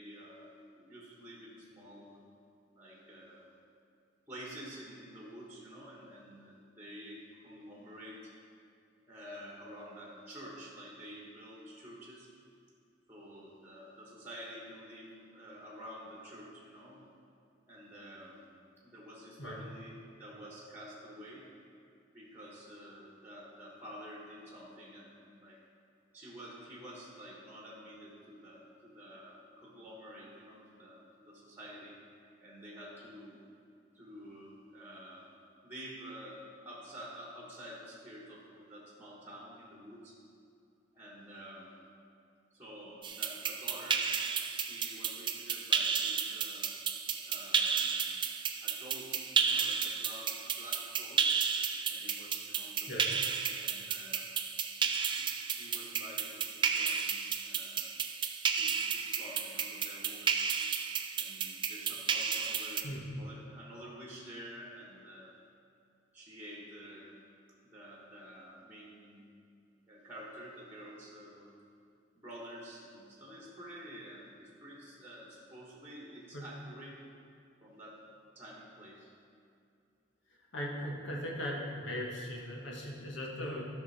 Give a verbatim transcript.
uh, used to live in small like uh, places in the woods, you know, and, and, and they conglomerate uh, around a church, like they build churches, so the, the society can live uh, around the church, you know, and uh, there was this family that was cast away because uh, the, the father did something, and like she was, he was like not admitted to the to the conglomerate, you know, to the, to the society, and they had to to uh, live uh, outside uh, outside the spirit of that small town in the woods, and um, so that the daughter, she was visited by this uh, uh, a ghost, you know, like a black, a black ghost, and he was, you know, yes. and uh, he was invited to join uh, his God, you know, the devil, and there's also another, another witch there, and uh, she ate the the, the main uh, character, the girl's uh, brothers. So it's pretty, uh, it's pretty, uh, supposedly it's accurate from that time and place. I, I, I think I may have seen it. I seen, is that the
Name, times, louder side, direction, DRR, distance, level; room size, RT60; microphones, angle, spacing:
voice 1, 0.0-2.2 2.7-3.4 4.3-8.3 9.0-12.3 13.1-17.0 17.7-18.5 18.8-21.5 22.1-25.6 26.1-33.4 33.9-35.3 35.6-40.1 40.9-41.7 42.5-44.1 44.6-46.7 47.2-48.0 48.6-51.4 51.9-53.2 53.5-54.3 54.8-57.9 58.6-60.4 61.2-65.3 66.1-67.2 67.7-69.3 69.9-71.5 72.1-77.0 77.6-78.0 78.3-79.1, equal, 10° right, -3 dB, 1.4 m, -49 dB
sound 1, 43.0-62.8, right 6 dB, 25° right, 0.4 m, -33 dB
voice 2, 80.3-83.7, equal, 80° left, -2 dB, 1.6 m, -39 dB
12.5 x 5.9 x 4.3 m, 2.5 s
head